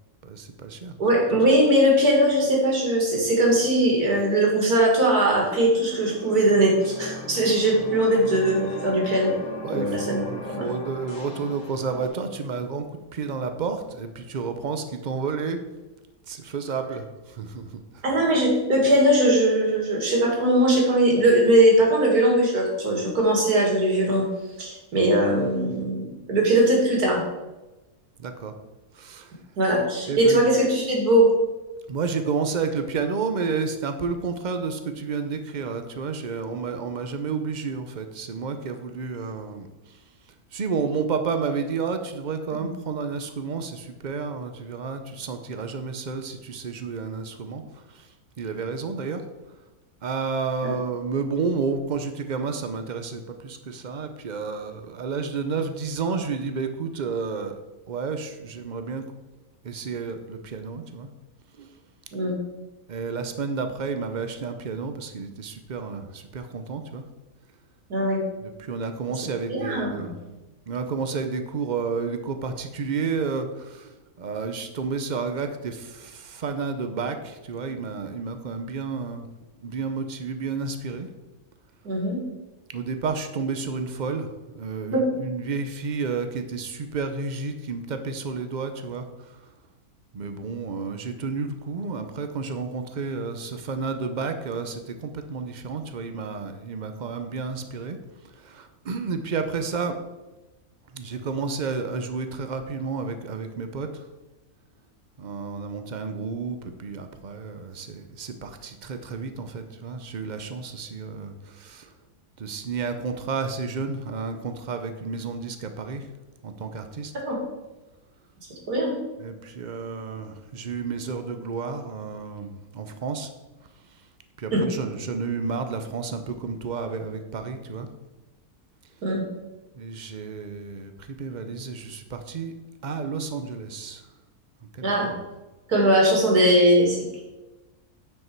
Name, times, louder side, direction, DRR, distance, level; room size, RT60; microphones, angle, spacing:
voice 1, 0.2-1.0 9.6-15.6 16.3-18.0 28.2-28.5 28.9-29.3 30.1-30.4 31.9-40.0 40.5-48.1 48.4-49.3 50.0-57.6 57.9-59.0 59.6-61.1 61.6-61.8 62.9-67.0 68.4-70.1 70.7-79.3 79.6-81.1 82.7-89.4 90.1-98.0 98.2-100.0 100.9-104.1 105.2-111.9 112.4-116.1 116.4-117.1 119.2-123.3 124.4-127.9 129.8-132.5 132.8-134.0 134.7-135.2, right 5 dB, 50° right, 7 dB, 0.5 m, -31 dB
voice 2, 1.0-9.3 9.7-10.2 10.5-10.7 18.0-24.3 24.6-27.2 29.6-31.3 62.1-62.4 67.9-68.2 69.5-70.1 81.8-82.2 84.9-85.0 117.3-117.4 118.7-118.9 124.5-124.6 129.0-129.2 134.8-135.1 135.7-137.0, right 1 dB, 70° right, -1 dB, 2.6 m, -20 dB
sound 1, 5.7-12.1, left 2 dB, 65° left, 1.8 m, -39 dB
9.5 x 5.5 x 4.6 m, 1.1 s
omnidirectional pair, 1.7 m